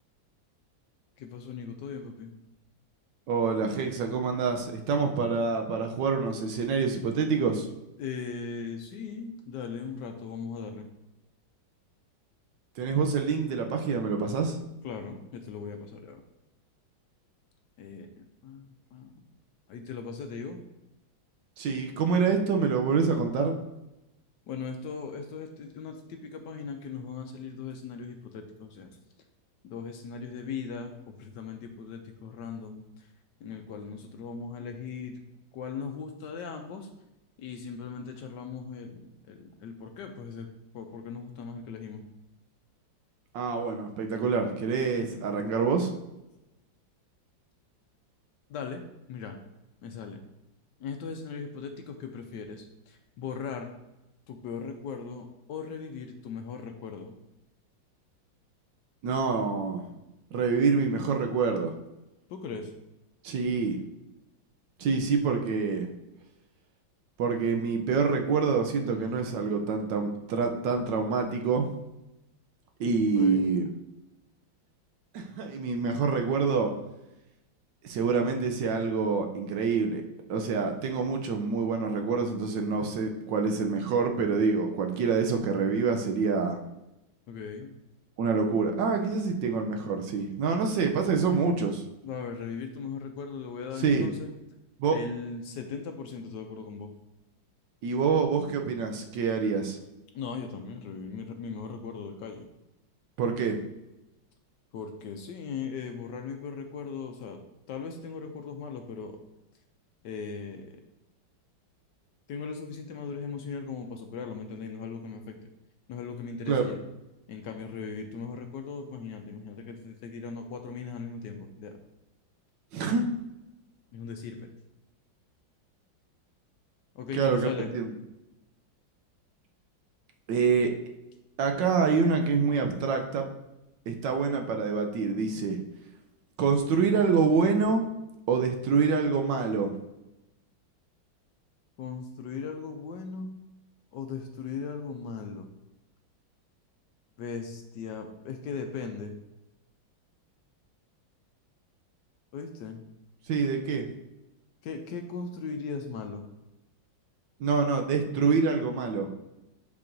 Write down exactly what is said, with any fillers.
¿Qué pasó, Nico? ¿Todo bien, papi? Hola Hexa, ¿cómo andás? ¿Estamos para, para jugar unos escenarios hipotéticos? Eh, sí, dale, un rato, vamos a darle. ¿Tenés vos el link de la página? ¿Me lo pasás? Claro, ya te lo voy a pasar ahora. Eh, ahí te lo pasé, te digo. Sí, ¿cómo era esto? ¿Me lo volvés a contar? Bueno, esto, esto es una típica página que nos van a salir dos escenarios hipotéticos, o sea, dos escenarios de vida completamente hipotéticos, random, en el cual nosotros vamos a elegir cuál nos gusta de ambos y simplemente charlamos el, el, el por qué, pues el, por, por qué nos gusta más el que elegimos. Ah, bueno, espectacular. ¿Querés arrancar vos? Dale, mira, me sale. En estos escenarios hipotéticos, ¿qué prefieres? ¿Borrar tu peor recuerdo o revivir tu mejor recuerdo? No, revivir mi mejor recuerdo. ¿Tú crees? Sí, sí, sí, porque, porque mi peor recuerdo siento que no es algo tan, tan, tra- tan traumático y, y mi mejor recuerdo seguramente sea algo increíble. O sea, tengo muchos muy buenos recuerdos, entonces no sé cuál es el mejor, pero digo, cualquiera de esos que reviva sería Ok. una locura. Ah, quizás sí tengo el mejor, sí. No, no sé, pasa que son muchos. A ver, revivir tu mejor recuerdo, le voy a dar Sí. entonces. ¿Vos, El setenta por ciento está de acuerdo con vos. ¿Y vos, vos qué opinás? ¿Qué harías? No, yo también, revivir mi, re- mi mejor recuerdo de calle. ¿Por qué? Porque sí, eh, borrar mi peor recuerdo, o sea, tal vez tengo recuerdos malos, pero eh, tengo la suficiente madurez emocional como para superarlo, ¿me entendés? No es algo que me afecte, no es algo que me interese ya. Claro. En cambio, revivir tu mejor recuerdo, imagínate, imagínate que te estés tirando a cuatro minas al mismo tiempo. Ya, es un decir, pues. Ok, ¿qué te Claro, claro, sale? entiendo. Eh, acá hay una que es muy abstracta, está buena para debatir. Dice, ¿construir algo bueno o destruir algo malo? ¿Construir algo bueno o destruir algo malo? Bestia, es que depende, ¿oíste? Sí, ¿de qué? ¿Qué, qué construirías malo? No, no, destruir algo malo.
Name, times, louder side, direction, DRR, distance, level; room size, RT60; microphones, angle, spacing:
voice 1, 1.2-2.3 8.0-10.9 14.8-16.2 17.8-19.2 19.7-20.6 24.5-28.9 29.6-33.1 33.4-35.2 35.5-36.9 37.4-40.5 40.7-42.0 48.5-49.4 49.8-50.2 50.8-53.8 54.3-57.1 62.3-62.7 68.9-69.3 73.1-73.4 87.3-87.8 92.0-94.3 94.9-96.9 100.1-102.5 104.7-107.4 107.7-109.2 110.0-110.8 112.3-115.3 115.9-116.8 117.3-121.8 123.9-124.5 126.9-127.7 141.8-143.3 143.9-145.5 147.2-149.1 152.3-152.8 154.6-156.2, left 5 dB, 70° left, 5 dB, 1.1 m, -38 dB
voice 2, 3.3-7.7 12.8-14.6 21.6-23.5 43.3-45.9 59.0-59.8 60.3-61.7 63.2-63.8 64.8-65.9 67.2-71.7 72.8-73.7 75.1-76.7 77.8-80.0 80.3-86.6 88.2-91.8 93.8-94.1 94.8-95.0 97.8-99.8 103.2-103.6 116.5-116.6 122.7-123.0 127.1-127.9 130.3-130.7 131.4-133.3 133.9-135.6 136.4-137.9 138.3-139.8 153.3-153.9 157.4-159.1, right 5 dB, 70° right, 4 dB, 1.3 m, -26 dB
6.8 x 5.6 x 2.6 m, 0.95 s
omnidirectional pair, 2.2 m